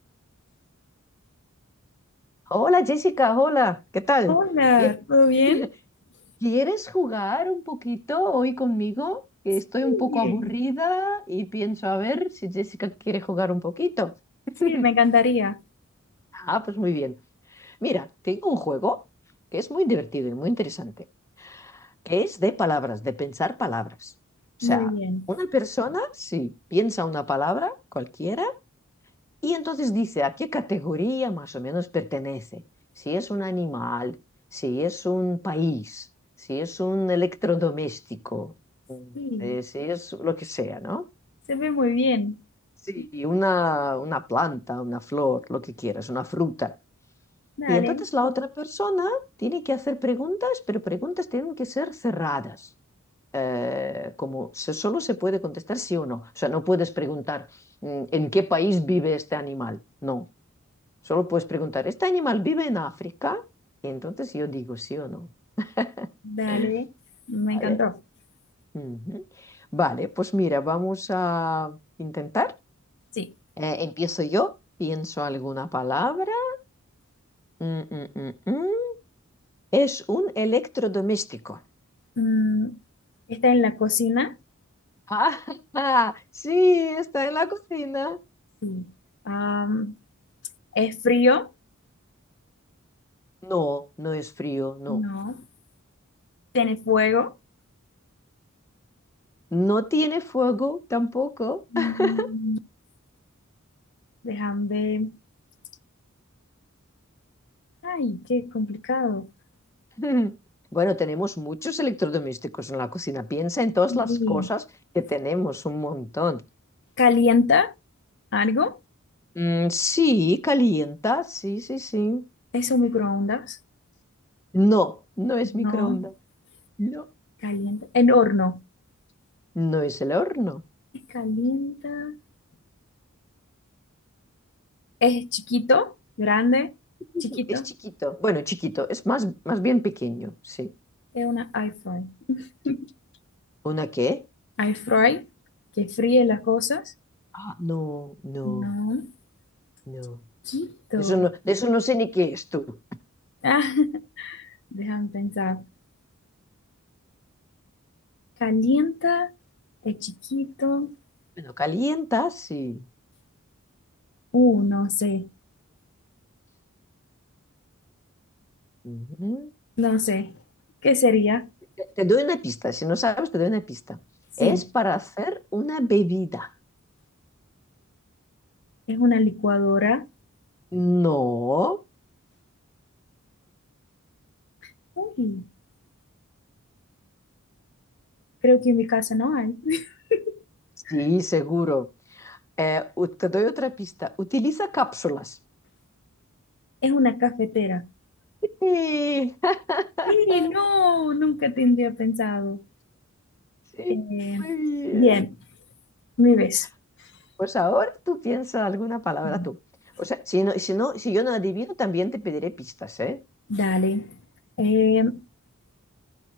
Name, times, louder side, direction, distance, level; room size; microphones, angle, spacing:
voice 1, 2.5-4.3 4.8-4.9 5.5-5.7 6.4-14.1 14.6-14.8 16.3-17.1 17.5-19.0 19.5-20.9 21.4-24.1 24.6-24.9 25.3-28.5 29.4-32.6 33.0-34.2 34.5-36.1 36.5-38.5 38.9-39.1 39.4-41.1 42.9-46.8 47.7-52.7 53.3-57.4 57.8-60.2 61.0-63.4 63.8-65.3 65.6-66.1 66.5-66.7 67.5-67.8 68.7-72.5 73.6-74.5 74.8-76.6 77.6-79.0 79.7-81.6 85.1-88.2 93.4-95.0 99.5-102.3 110.0-110.4 110.7-114.6 114.9-116.4 119.4-122.2 124.5-126.1 126.8-127.1 129.6-130.6 137.1-140.7 143.6-144.2 147.3-148.7 149.9-150.2 151.0-152.8 161.4-162.8 168.8-169.5 172.0-174.0 174.4-176.5 180.7-181.8 190.9-195.4 198.6-200.5 203.8-204.0 204.4-205.2 207.4-209.6 210.0-213.2, left 2 dB, 15° left, 0.6 m, -26 dB
voice 2, 4.3-5.6 9.8-10.5 14.7-15.6 24.6-25.2 39.1-39.6 41.5-42.4 47.6-48.0 66.3-66.9 67.3-68.0 73.2-73.3 82.2-82.8 83.3-84.3 88.6-88.9 89.3-89.9 90.7-91.5 94.9-95.4 96.5-97.3 101.7-102.6 104.2-105.2 107.8-109.3 113.9-114.5 117.0-117.7 118.3-118.8 122.5-123.6 125.5-126.0 127.4-128.6 131.1-132.1 135.0-135.9 136.2-136.7 137.2-137.6 141.1-142.9 144.6-145.3 145.8-146.8 148.4-149.1 150.5-151.2 153.4-155.6 158.4-159.3 159.8-160.9 164.3-165.3 169.8-170.3 170.8-171.5 174.4-174.6 178.9-180.0 185.0-185.5 188.4-190.4 190.9-191.0 196.8-197.8 200.1-202.6 203.9-204.5 204.9-205.3 206.2-206.7 209.2-209.5 213.5-214.1 214.6-215.2, left 4 dB, 60° left, 0.7 m, -22 dB
15.5 x 5.4 x 3.0 m
head